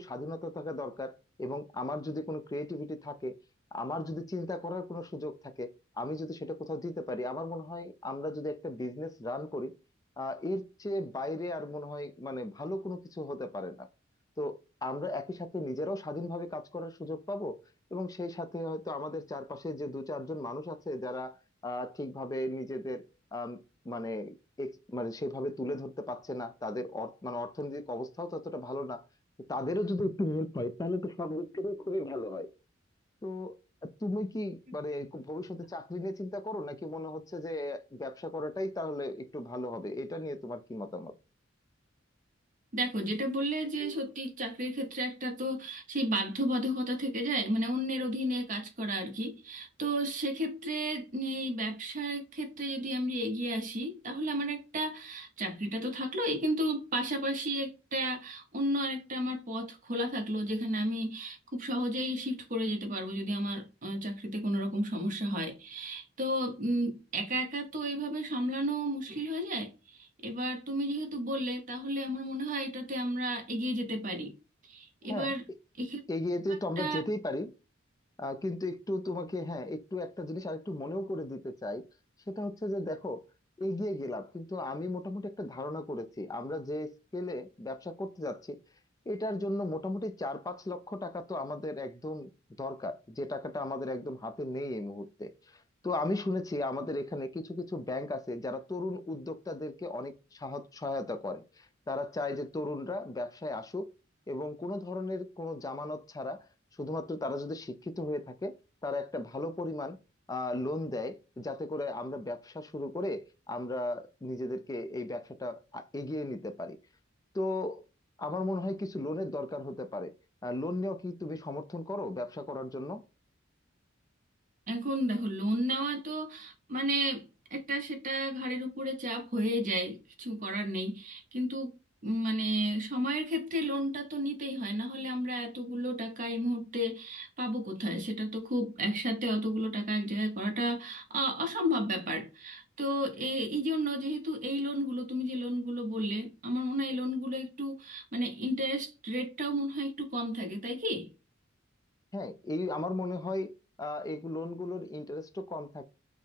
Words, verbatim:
স্বাধীনতা থাকা দরকার। এবং আমার যদি কোনো ক্রিয়েটিভিটি থাকে, আমার যদি চিন্তা করার কোনো সুযোগ থাকে, আমি যদি সেটা কোথাও দিতে পারি, আমার মনে হয় আমরা যদি একটা বিজনেস রান করি, আহ এর চেয়ে বাইরে আর মনে হয় মানে ভালো কোনো কিছু হতে পারে না। তো আমরা একই সাথে নিজেরাও স্বাধীনভাবে কাজ করার সুযোগ পাবো, এবং সেই সাথে হয়তো আমাদের চারপাশে যে দু চারজন মানুষ আছে যারা আহ ঠিকভাবে নিজেদের আম, মানে ex- মানে সেভাবে তুলে ধরতে পারছে না, তাদের অর্থ মানে অর্থনৈতিক অবস্থাও ততটা ভালো না, তো তাদেরও যদি একটু হেল্প হয় তাহলে তো সব দিক থেকে খুবই ভালো হয়। তো তুমি কি মানে ভবিষ্যতে চাকরি নিয়ে চিন্তা করো, নাকি মনে হচ্ছে যে ব্যবসা করাটাই তাহলে একটু ভালো হবে? এটা নিয়ে তোমার কি মতামত? দেখো, যেটা বললে যে সত্যি চাকরির ক্ষেত্রে একটা তো সেই বাধ্যবাধকতা থেকে যায়, মানে অন্যের অধীনে কাজ করা আর কি। তো সেক্ষেত্রে এই ব্যবসার ক্ষেত্রে যদি আমি এগিয়ে আসি, তাহলে আমার একটা চাকরিটা তো থাকলোই, কিন্তু পাশাপাশি একটা অন্য আরেকটা আমার পথ খোলা থাকলো, যেখানে আমি খুব সহজেই শিফট করে যেতে পারবো যদি আমার আহ, চাকরিতে কোনো রকম সমস্যা হয়। তো উম, একা একা তো এইভাবে সামলানো মুশকিল হয়ে যায়। এবার তুমি যেহেতু বললে, তাহলে আমার মনে হয় এটাতে আমরা এগিয়ে যেতে পারি। হ্যাঁ, এবার এক্ষেত্রে এগিয়ে যেতে তো আমরা একটা যেতেই পারি। আহ, কিন্তু একটু তোমাকে, হ্যাঁ, একটু একটা জিনিস আর একটু মনেও করে দিতে চাই। সেটা হচ্ছে যে দেখো, এগিয়ে গেলাম কিন্তু আমি মোটামুটি একটা ধারণা করেছি আমরা যে স্কেলে ব্যবসা করতে যাচ্ছি, এটার জন্য মোটামুটি চার পাঁচ লক্ষ টাকা তো আমাদের একদম দরকার, যে টাকাটা আমাদের একদম হাতে নেই এই মুহূর্তে। তো আমি শুনেছি আমাদের এখানে কিছু কিছু ব্যাংক আছে যারা তরুণ উদ্যোক্তাদেরকে অনেক সাহায্য সহায়তা করে। তারা চায় যে তরুণরা ব্যবসায় আসুক, এবং কোনো ধরনের কোনো জামানত ছাড়া, শুধুমাত্র তারা যদি শিক্ষিত হয়ে থাকে, তারা একটা ভালো পরিমাণ আহ লোন দেয়, যাতে করে আমরা ব্যবসা শুরু করে আমরা নিজেদেরকে এই ব্যবসাটা আ- এগিয়ে নিতে পারি। তো আমার মনে হয় কিছু লোনের দরকার হতে পারে। লোন নেওয়া কি তুমি সমর্থন করো ব্যবসা করার জন্য? এখন দেখো, লোন নেওয়া তো মানে একটা সেটা ঘাড়ের উপরে চাপ হয়ে যায়, কিছু করার নেই। কিন্তু উম, মানে সময়ের ক্ষেত্রে লোনটা তো নিতেই হয়, না হলে আমরা এতগুলো টাকা এই মুহূর্তে পাবো কোথায়? সেটা তো খুব একসাথে অতগুলো টাকা এক জায়গায় করাটা আ, অসম্ভব ব্যাপার। তো এ- এই জন্য যেহেতু এই লোনগুলো, তুমি যে লোনগুলো বললে, আমার মনে হয় এই লোনগুলো একটু মানে ইন্টারেস্ট রেটটাও মনে হয় একটু কম থাকে, তাই কি? হ্যাঁ, এই আমার মনে হয় আহ এই লোনগুলোর ইন্টারেস্টও কম থাকে।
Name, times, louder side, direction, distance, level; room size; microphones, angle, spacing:
voice 1, 0.0-3.4 3.7-9.7 10.2-13.9 14.4-17.6 17.9-23.0 23.3-29.0 29.5-32.5 33.2-33.5 34.0-41.1 75.1-75.3 76.1-77.5 78.2-81.8 82.3-83.2 83.6-88.6 89.1-92.3 92.6-103.9 104.3-106.5 106.7-108.5 108.8-110.0 110.3-116.8 117.3-117.8 118.2-120.1 120.4-123.0 152.1-153.5 153.8-155.8, left 1 dB, 20° left, 0.4 m, -36 dB
voice 2, 42.7-74.3 74.7-75.4 75.8-76.0 76.8-77.0 124.7-127.2 127.5-131.7 132.0-151.1, equal, 40° right, 0.8 m, -32 dB
5.4 x 2.0 x 3.3 m
head